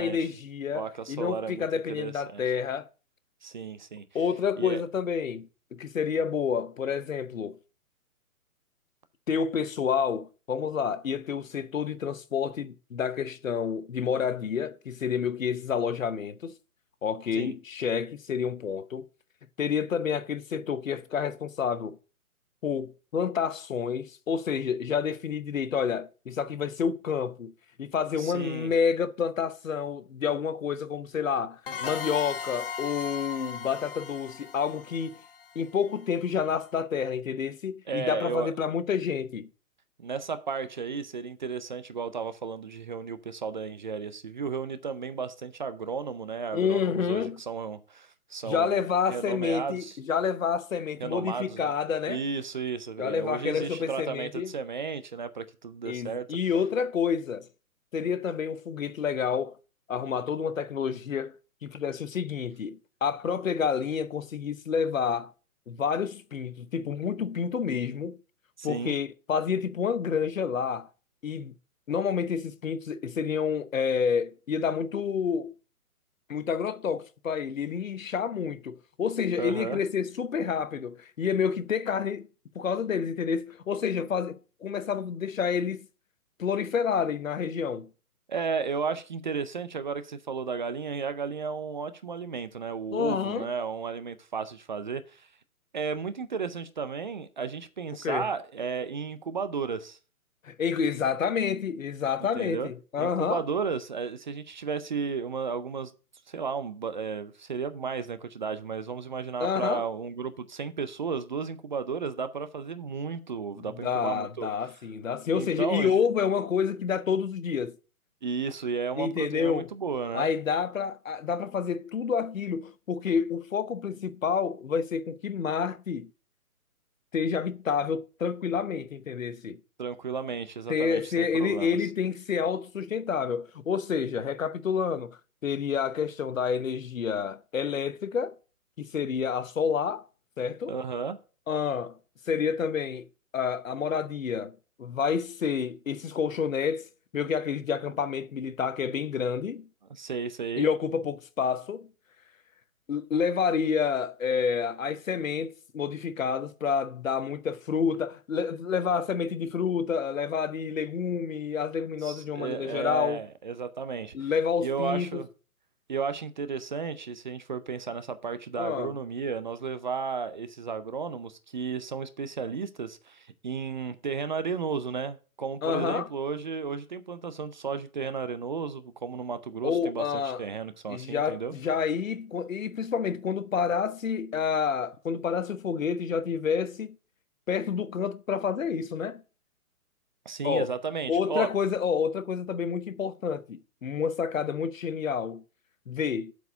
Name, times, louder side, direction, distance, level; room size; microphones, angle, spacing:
voice 1, 0.0-2.9 4.1-7.6 9.3-16.5 17.0-19.0 19.6-22.0 22.6-27.5 27.8-35.2 35.5-39.5 46.5-47.4 48.5-52.2 53.0-54.5 55.8-57.5 57.9-59.5 59.9-61.3 61.6-65.3 65.7-68.2 68.6-70.9 71.2-71.5 71.9-75.5 76.3-82.3 82.5-85.9 86.4-87.9 92.9-93.5 98.0-98.3 100.4-103.4 109.4-109.8 113.6-117.8 119.0-119.7 120.1-126.1 127.1-129.6 130.7-138.4 138.8-140.1 140.4-140.7 141.5-142.0 142.3-143.1 143.3-146.9 147.1-149.7 150.6-151.9 152.9-163.2 164.1-165.2 168.6-168.9 175.6-176.1 179.6-180.4 180.9-187.0 187.5-189.2 190.4-190.7 191.1-195.4 195.9-196.3, left 7 dB, 60° left, 0.9 m, -29 dB
voice 2, 0.7-2.4 3.4-4.0 4.6-4.8 17.4-17.5 28.2-28.7 37.9-38.5 40.0-50.0 51.0-51.7 52.0-56.3 68.6-69.0 79.4-79.8 88.3-95.3 95.7-100.0 102.4-102.7 103.0-105.9 106.3-114.5 115.3-116.0 118.2-120.3 129.8-131.8 140.7-141.2 149.9-150.7 162.0-164.3 164.6-165.3 165.9-181.5 190.3-191.5, right 5 dB, 35° right, 0.6 m, -33 dB
sound 1, 31.7-36.2, left 6 dB, 40° left, 0.6 m, -38 dB
8.1 x 4.8 x 6.5 m
figure-of-eight pair, 140°, 44 cm